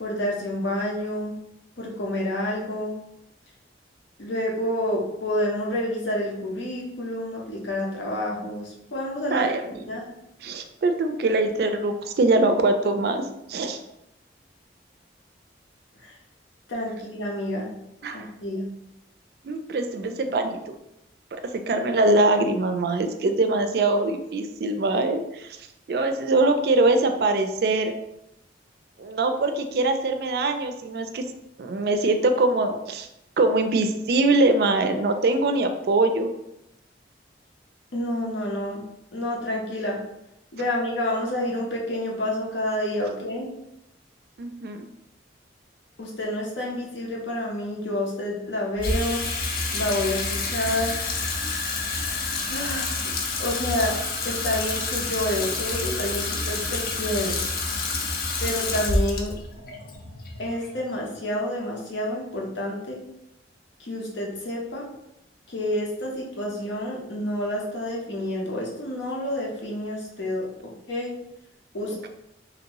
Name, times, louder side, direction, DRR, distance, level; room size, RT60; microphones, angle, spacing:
voice 1, 0.0-1.4 1.8-2.9 4.2-9.5 9.9-10.1 16.0-16.2 16.7-17.7 18.1-18.7 37.9-38.8 39.1-40.0 40.5-43.5 46.0-49.2 49.7-50.9 52.5-53.0 53.4-54.0 54.2-57.4 58.4-59.4 60.4-63.0 63.8-64.9 65.5-71.1 71.7-72.1, left 1 dB, 85° left, -2 dB, 0.8 m, -29 dB
voice 2, 9.3-9.8 10.4-13.2 13.5-13.8 18.0-18.3 19.4-20.7 21.3-25.6 25.9-28.0 29.0-31.2 31.6-33.1 33.4-36.3 44.4-44.9, right 2 dB, 55° right, 7 dB, 0.3 m, -23 dB
Water tap faucet / Sink (filling or washing), 48.8-61.2, left 3 dB, 50° left, 0.4 m, -28 dB
2.9 x 2.6 x 2.9 m, 0.85 s
head